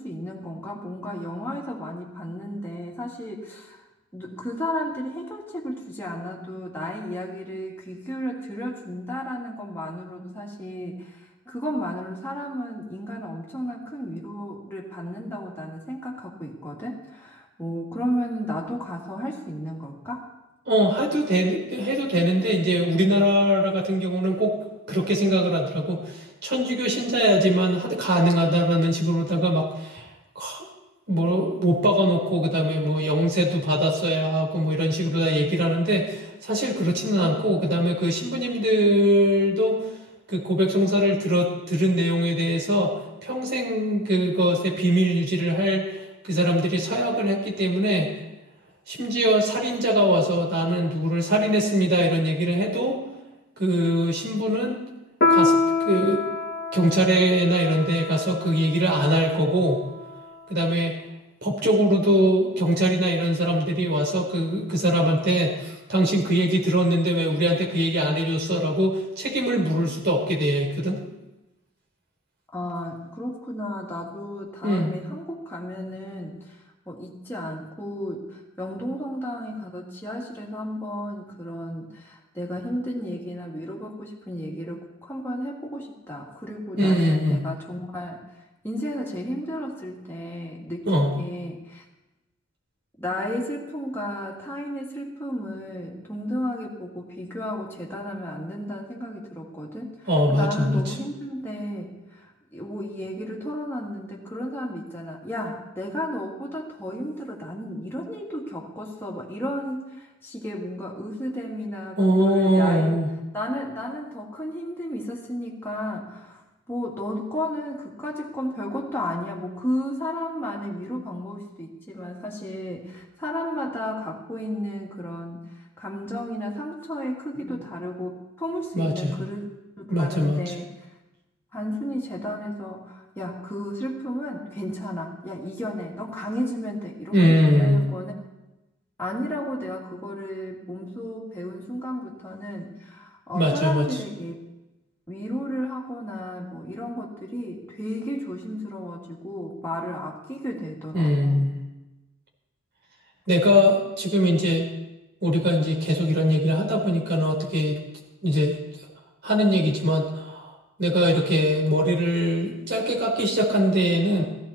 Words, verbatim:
수 있는 건가? 뭔가 영화에서 많이 봤는데 사실 누- 그 사람들이 해결책을 주지 않아도 나의 이야기를 귀 기울여 들어준다라는 것만으로도 사실 그것만으로 사람은 인간은 엄청난 큰 위로를 받는다고 나는 생각하고 있거든. 뭐 그러면 나도 가서 할 수 있는 걸까? 어, 해도 되, 해도 되는데, 이제 우리나라 같은 경우는 꼭 그렇게 생각을 하더라고. 천주교 신자야지만 하- 가능하다라는 식으로다가 막, 뭐, 못 박아놓고, 그 다음에 뭐, 영세도 받았어야 하고, 뭐, 이런 식으로 다 얘기를 하는데, 사실 그렇지는 않고, 그 다음에 그 신부님들도 그 고백 성사를 들어, 들은 내용에 대해서 평생 그것의 비밀 유지를 할 그 사람들이 서약을 했기 때문에, 심지어 살인자가 와서 나는 누구를 살인했습니다 이런 얘기를 해도 그 신부는 가서 그 경찰에나 이런 데 가서 그 얘기를 안 할 거고, 그 다음에 법적으로도 경찰이나 이런 사람들이 와서 그, 그 사람한테 당신 그 얘기 들었는데 왜 우리한테 그 얘기 안 해줬어? 라고 책임을 물을 수도 없게 되어 있거든. 아, 그렇구나. 나도 다음에 음. 한국 가면은 뭐 잊지 않고 명동성당에 가서 지하실에서 한번 그런 내가 힘든 얘기나 위로받고 싶은 얘기를 꼭 한번 해보고 싶다. 그리고 음. 나는 내가 음. 정말 인생에서 제일 힘들었을 때 음. 느낀 어. 게 나의 슬픔과 타인의 슬픔을 동등하게 보고 비교하고 재단하면 안 된다는 생각이 들었거든. 어, 맞아, 나는 너무 맞아. 힘든데, 뭐 이 얘기를 털어놨는데 그런 사람도 있잖아. 야, 내가 너보다 더 힘들어. 나는 이런 일도 겪었어. 막 이런 식의 뭔가 으스댐이나 그거를 나의, 어, 나는, 나는 더 큰 힘듦이 있었으니까 뭐, 너 거는 그까짓 건 별것도 아니야. 뭐, 그 사람만의 위로 방법일 수도 있지만, 사실, 사람마다 갖고 있는 그런 감정이나 상처의 크기도 다르고, 품을 수 맞아. 있는 그릇도 맞아, 맞아. 다른데, 단순히 재단에서, 야, 그 슬픔은 괜찮아. 야, 이겨내. 너 강해지면 돼. 이렇게 얘기하는 음. 거는 아니라고 내가 그거를 몸소 배운 순간부터는, 어, 맞아, 맞아. 사람들에게 위로를 하거나 뭐 이런 것들이 되게 조심스러워지고 말을 아끼게 되더라고. 음. 내가 지금 이제 우리가 이제 계속 이런 얘기를 하다 보니까 어떻게 이제 하는 얘기지만, 내가 이렇게 머리를 짧게 깎기 시작한 데에는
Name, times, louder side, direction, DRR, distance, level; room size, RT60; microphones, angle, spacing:
voice 1, 0.0-3.8 4.1-20.3 72.5-76.6 76.9-88.2 88.6-91.8 92.9-100.0 100.3-113.0 113.3-116.4 116.7-125.5 125.8-130.9 131.5-138.1 139.0-144.3 145.1-151.4, equal, 10° left, -3 dB, 2.6 m, -33 dB
voice 2, 20.7-24.6 24.9-30.1 30.3-30.7 31.1-39.8 40.3-42.9 43.2-48.1 48.9-53.0 53.6-54.8 55.3-55.6 55.8-56.2 56.7-59.8 60.5-60.9 61.4-71.0 74.6-74.9 86.8-87.4 90.9-91.1 100.1-100.9 112.0-113.1 128.7-129.1 129.9-130.4 137.1-137.8 143.3-143.9 150.9-151.6 153.3-154.6 155.2-157.8 158.2-158.6 159.2-160.5 160.8-164.2, equal, 50° right, 0 dB, 4.2 m, -22 dB
Piano, 55.2-60.2, left 3 dB, 45° left, 1.4 m, -26 dB
16.5 x 16.0 x 4.4 m, 1.0 s
head